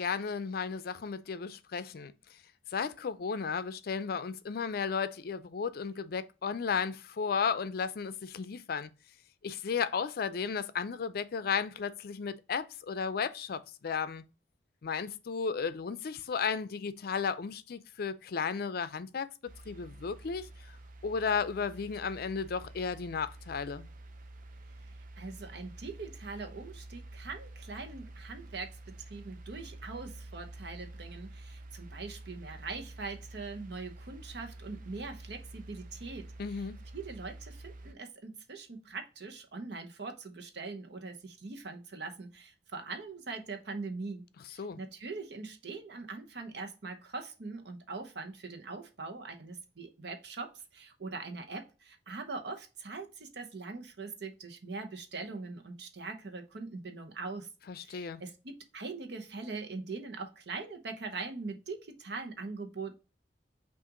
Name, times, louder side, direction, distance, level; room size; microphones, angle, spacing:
voice 1, 0.0-2.1 2.7-8.9 9.4-14.2 14.8-19.3 19.7-20.5 21.0-23.9 36.4-36.8 44.6-44.8 57.7-58.2, left 6 dB, 60° left, 0.4 m, -34 dB
sound 1, 19.5-37.9, right 1 dB, 50° right, 0.5 m, -48 dB
voice 2, 25.1-28.8 29.1-36.7 36.9-57.5 57.8-63.0, right 4 dB, 70° right, 0.9 m, -42 dB
5.7 x 2.5 x 3.7 m
head